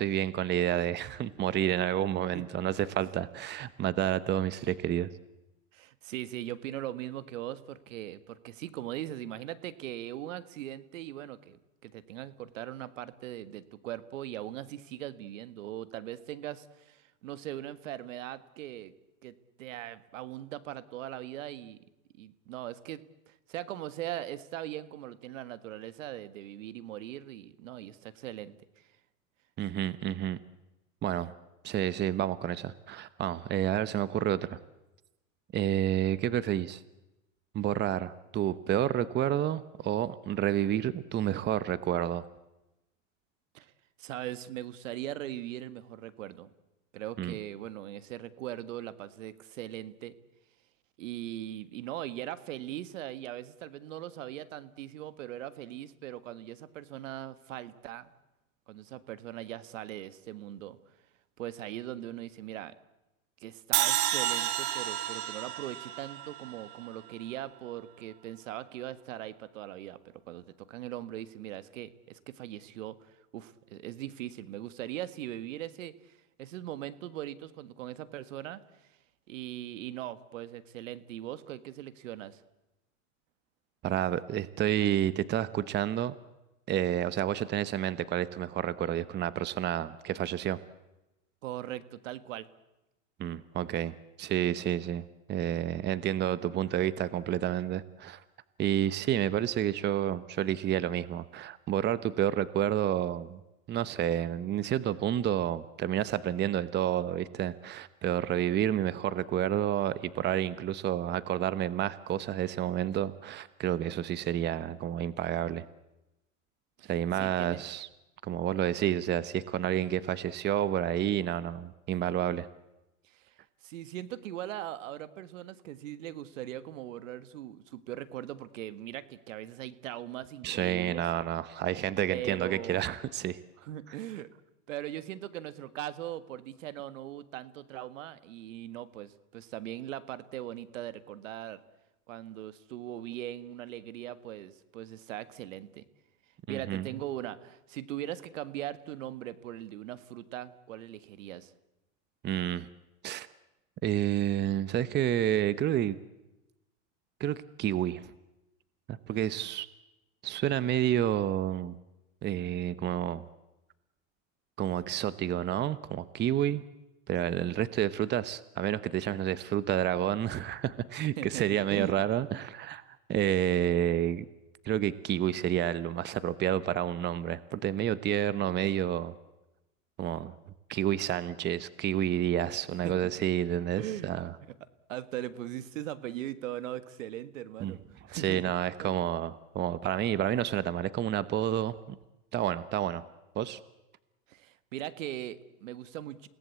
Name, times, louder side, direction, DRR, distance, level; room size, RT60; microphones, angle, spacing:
voice 1, 0.0-5.1 29.6-30.4 31.0-31.3 31.6-34.6 35.5-36.8 37.5-42.2 47.2-47.3 83.8-86.2 86.7-90.6 93.2-98.2 98.6-103.4 103.7-115.6 116.9-117.9 118.2-122.5 130.4-133.4 146.5-146.9 152.2-152.7 153.0-153.3 153.8-156.0 157.2-158.1 158.9-159.7 160.2-161.7 162.2-163.3 164.6-166.6 167.1-172.8 173.1-174.3 174.6-179.1 180.0-180.3 180.7-184.3 187.6-187.8 188.1-192.0 192.3-193.0 193.4-193.6, right 11 dB, 25° right, 16 dB, 1.0 m, -29 dB
voice 2, 5.7-18.9 19.2-21.8 22.1-28.9 43.5-43.7 44.0-46.5 46.9-50.1 51.0-58.1 58.7-60.8 61.4-62.7 63.4-78.9 79.3-82.4 91.4-92.5 116.8-117.6 123.0-131.0 132.1-132.8 133.6-134.3 134.7-141.6 142.1-145.8 146.5-151.5 171.2-171.9 182.8-183.1 183.8-184.1 184.9-188.9 194.3-196.3, right 13 dB, 75° right, 14 dB, 1.7 m, -40 dB
sound 1, 63.7-66.9, right 14 dB, 55° right, 2.5 m, -30 dB
29.5 x 18.0 x 8.4 m, 0.96 s
hypercardioid pair, 120°, 39 cm